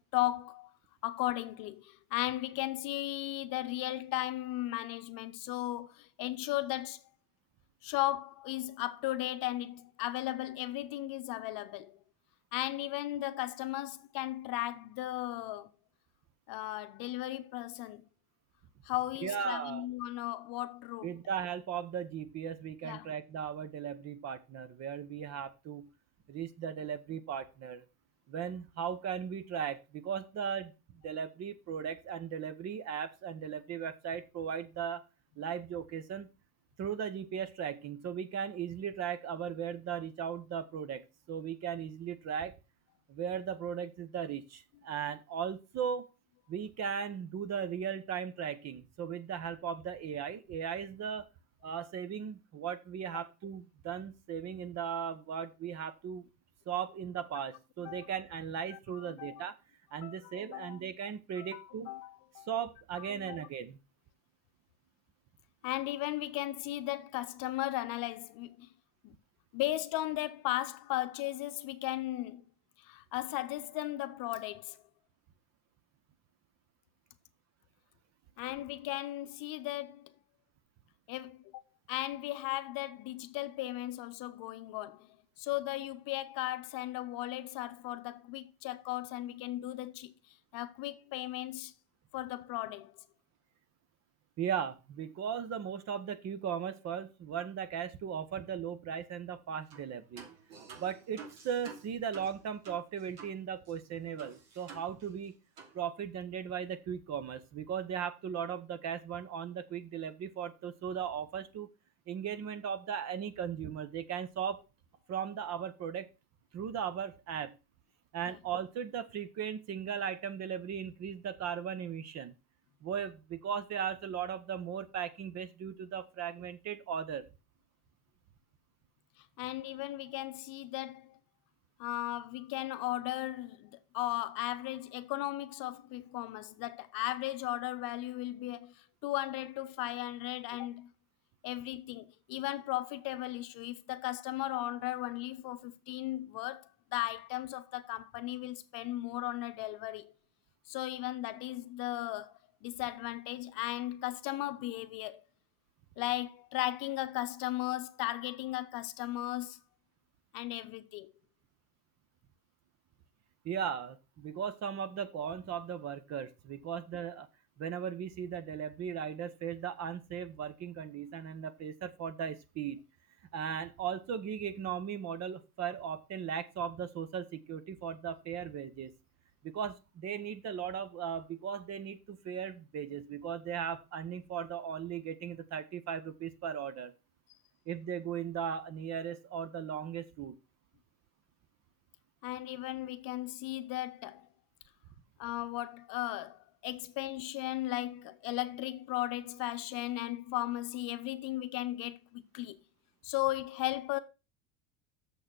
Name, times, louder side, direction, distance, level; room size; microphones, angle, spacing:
voice 1, 0.1-0.7 1.0-7.0 7.8-12.0 12.5-15.7 16.5-18.1 18.8-21.1 22.8-23.1 57.8-58.1 58.7-58.8 59.0-59.5 60.0-60.8 61.4-62.5 63.1-63.4 65.6-68.7 69.0-69.2 69.5-72.4 72.8-74.8 78.4-80.1 81.1-81.6 81.9-85.1 85.4-90.1 90.5-91.7 92.1-92.9 118.3-118.4 129.4-131.2 131.8-138.7 139.0-140.9 141.4-150.1 150.7-152.3 152.6-155.2 156.0-159.6 160.3-161.1 192.2-194.3 195.2-202.6 203.0-204.0, left 16 dB, 50° left, 0.9 m, -36 dB
voice 2, 19.2-19.8 21.0-25.9 26.3-27.8 28.3-35.0 35.4-36.3 36.8-42.5 43.1-46.1 46.5-51.3 51.6-56.3 56.7-59.5 59.9-61.9 62.5-63.8 94.4-100.3 100.8-105.4 105.7-111.7 112.1-114.6 115.1-116.1 116.5-117.6 118.1-122.3 122.8-127.3 163.4-167.3 167.6-172.8 173.3-178.9 179.4-186.9 187.7-190.4, right 8 dB, 35° right, 1.0 m, -37 dB
sound 1, 99.7-99.9 100.2-103.4 103.7-103.8 104.2-105.3 105.6-105.8, right 5 dB, 55° right, 2.9 m, -50 dB
7.0 x 6.5 x 6.1 m
supercardioid pair, 115°, 44 cm